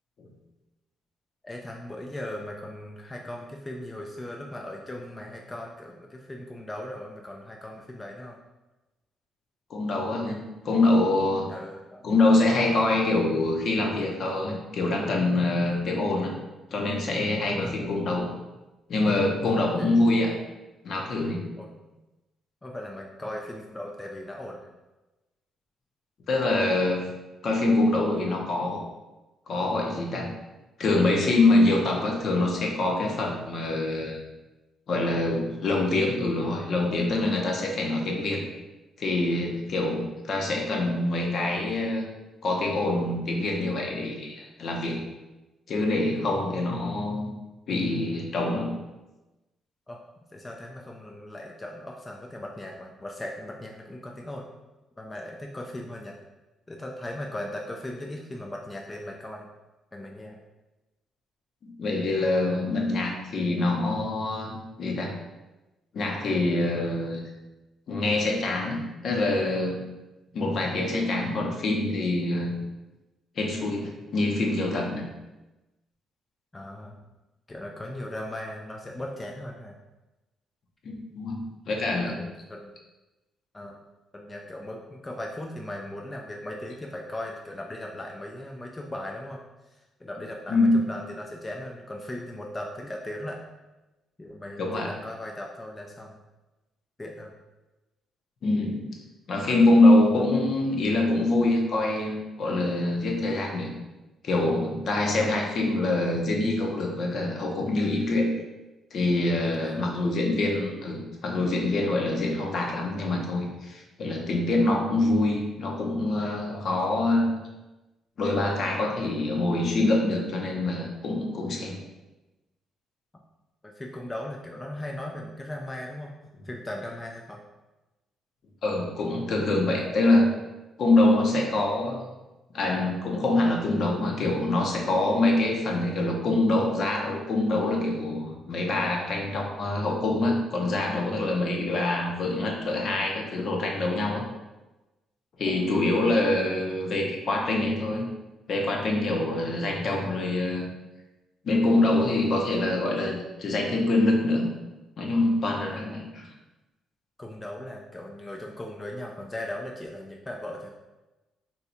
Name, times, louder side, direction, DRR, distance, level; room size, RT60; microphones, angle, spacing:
voice 1, 1.4-8.4 11.5-12.0 19.4-19.9 21.6-21.9 22.6-24.6 46.3-46.4 49.9-50.0 50.3-54.4 55.0-56.2 56.7-59.5 59.9-60.4 76.5-77.0 77.5-79.7 82.1-82.7 83.5-83.8 84.1-89.4 89.7-93.4 94.2-96.1 97.0-97.3 99.4-99.8 100.2-100.3 105.1-105.6 109.6-110.0 123.6-126.1 126.4-127.4 129.4-129.7 145.5-145.7 155.7-156.2 157.2-160.7, left 1 dB, 20° left, 0 dB, 0.4 m, -38 dB
voice 2, 9.7-11.5 12.0-16.3 16.7-18.3 18.9-20.3 20.8-21.4 26.3-27.1 27.4-28.8 29.5-30.3 30.8-34.2 34.9-38.4 39.0-42.0 42.4-45.0 45.7-47.3 47.7-48.7 61.6-65.2 65.9-67.2 67.9-69.8 70.3-72.6 73.4-75.0 80.8-82.2 90.5-90.8 94.6-94.9 98.4-98.9 99.3-103.7 104.2-108.3 108.9-117.3 118.2-121.8 128.6-130.3 130.8-132.0 132.5-144.2 145.4-148.1 148.5-150.6 151.4-154.5 155.0-156.3, left 2 dB, 60° left, 0 dB, 0.7 m, -25 dB
2.7 x 2.3 x 4.1 m, 1.1 s
cardioid pair, 90°, 0 cm